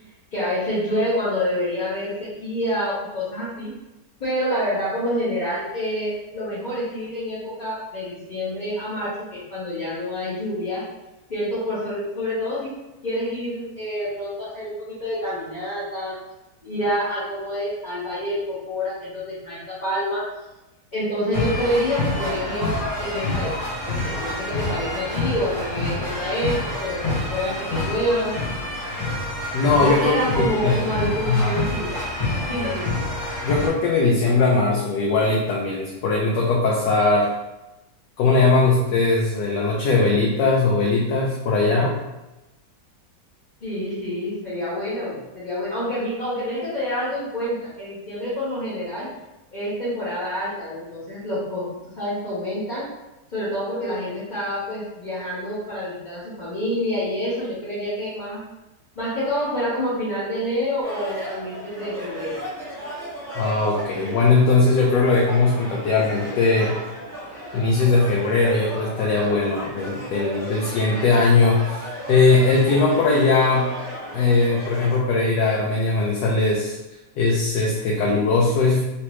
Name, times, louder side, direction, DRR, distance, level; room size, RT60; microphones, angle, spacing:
voice 1, 0.3-3.7 4.2-10.8 11.3-12.7 13.0-16.2 16.6-20.2 20.9-22.7 23.0-28.4 29.7-32.0 32.4-32.9 43.6-49.1 49.5-51.7 52.0-52.9 53.3-58.4 58.9-62.4, equal, 35° left, -12 dB, 0.9 m, -27 dB
sound 1, 21.3-33.7, left 2 dB, 60° left, 0.3 m, -27 dB
voice 2, 29.5-30.8 31.3-31.5 33.4-37.3 38.2-42.0 63.3-66.7 67.5-71.8 72.1-73.7 74.1-76.8 77.2-78.8, left 3 dB, 90° left, -3 dB, 1.2 m, -19 dB
sound 2, 60.8-75.0, equal, 15° right, 1.1 m, -35 dB
3.1 x 2.9 x 3.0 m, 0.99 s
omnidirectional pair, 1.8 m